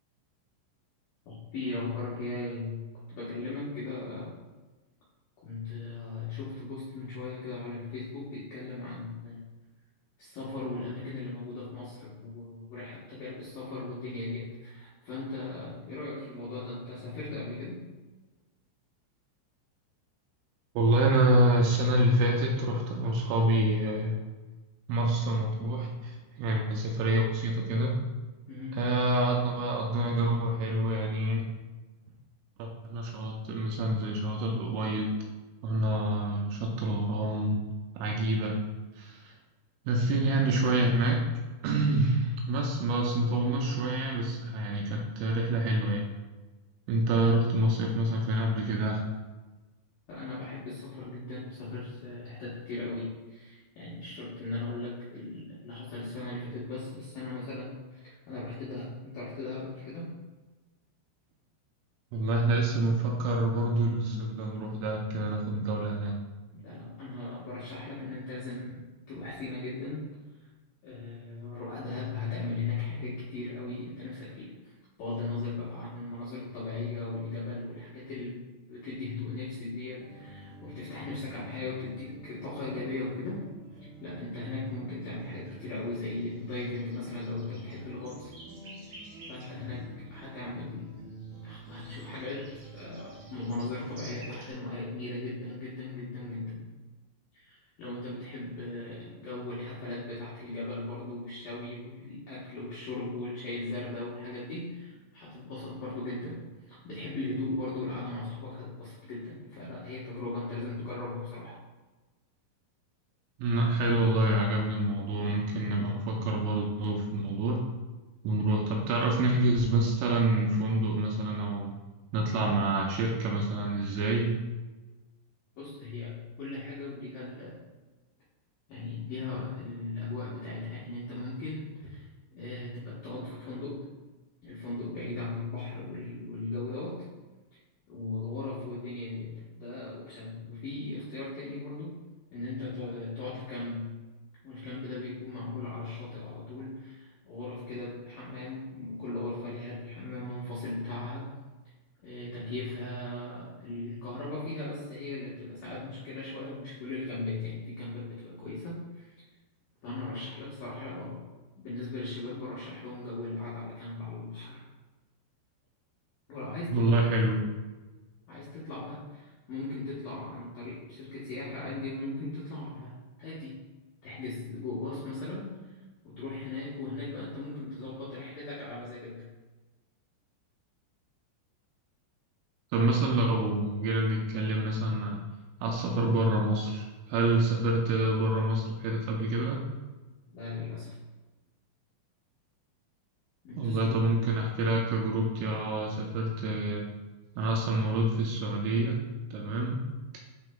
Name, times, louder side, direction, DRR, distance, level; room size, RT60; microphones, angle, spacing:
voice 1, 1.2-4.3 5.4-9.4 10.2-17.9 28.5-28.9 50.1-60.1 66.6-70.1 70.8-74.7 75.0-83.4 84.0-88.3 89.2-91.0 91.4-96.7 97.3-111.6 125.6-127.6 128.7-133.9 134.4-137.0 137.9-142.0 142.3-144.0 144.4-151.4 152.0-159.1 159.8-161.3 161.6-164.7 166.3-167.1 168.3-173.6 174.0-175.8 176.0-179.3 190.3-190.9 193.4-194.0, left 3 dB, 80° left, -8 dB, 2.0 m, -38 dB
voice 2, 20.8-24.2 24.9-28.0 28.8-31.5 32.6-35.1 35.6-37.6 38.0-38.6 39.0-39.3 39.9-41.2 41.6-46.1 46.9-49.0 62.1-66.2 113.4-117.6 118.2-121.7 122.1-124.3 166.7-167.4 182.7-185.2 185.6-189.6 193.6-196.9 197.4-199.0 199.3-199.8, right 1 dB, 85° right, 0 dB, 2.9 m, -27 dB
sound 1, 80.0-94.5, right 2 dB, 50° right, 2.2 m, -47 dB
10.5 x 4.1 x 2.3 m, 1.2 s
omnidirectional pair, 6.0 m